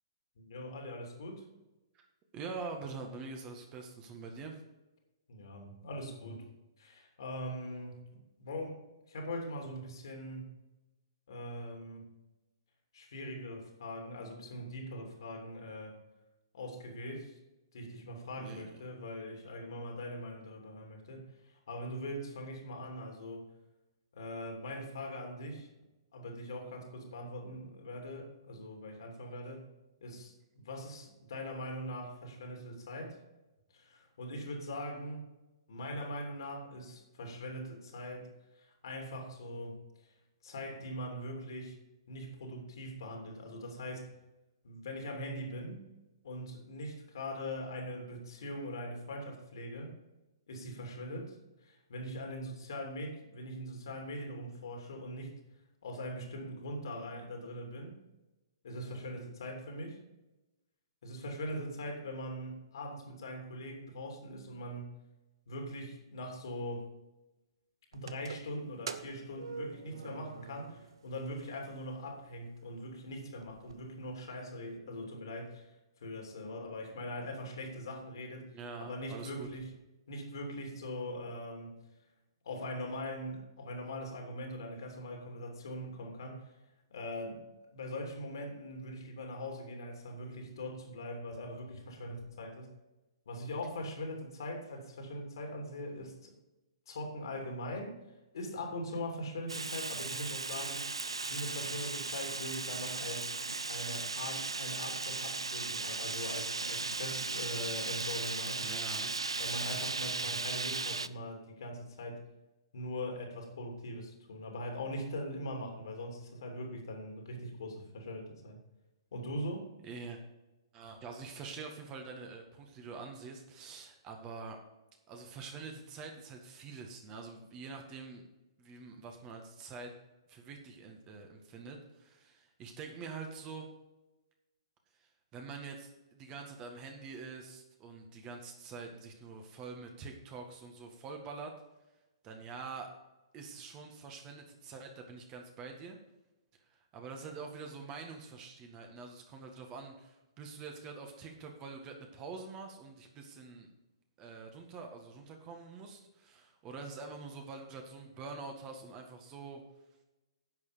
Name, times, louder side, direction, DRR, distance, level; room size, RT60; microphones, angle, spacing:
voice 1, 0.4-1.5 5.3-6.5 6.8-8.8 9.1-10.5 11.3-12.1 12.9-16.0 16.5-17.4 17.7-23.5 24.1-25.7 26.1-29.7 30.0-33.2 33.7-35.3 35.7-40.1 40.4-41.8 42.1-44.1 44.6-45.9 46.2-50.0 50.5-51.4 51.6-55.4 55.8-58.0 58.6-60.0 61.0-65.0 65.5-66.9 67.9-75.7 76.0-78.5 78.8-79.7 80.1-81.8 82.4-86.5 86.9-87.5 87.7-92.7 93.3-96.3 96.9-98.0 98.3-100.9 101.2-103.3 103.7-108.7 109.4-112.2 112.7-118.6 119.1-119.7, left 1 dB, 60° left, 2 dB, 2.9 m, -41 dB
voice 2, 2.3-4.6 18.4-18.7 78.5-79.5 108.6-109.1 119.8-120.2 120.7-124.6 125.1-128.2 128.6-129.9 130.3-133.7 135.3-141.5 142.2-142.9 143.3-146.0 146.9-153.7 154.2-159.6, right 4 dB, 25° right, 3 dB, 1.8 m, -45 dB
sound 1, 67.9-71.1 71.4-71.5 72.3-72.4 72.8-72.9 73.1-73.8, right 5 dB, 65° right, 0.8 m, -45 dB
Fire, 99.5-111.1, right 3 dB, 80° right, 0.4 m, -36 dB
10.5 x 7.2 x 5.2 m, 1.0 s
figure-of-eight pair, 120°, 3 cm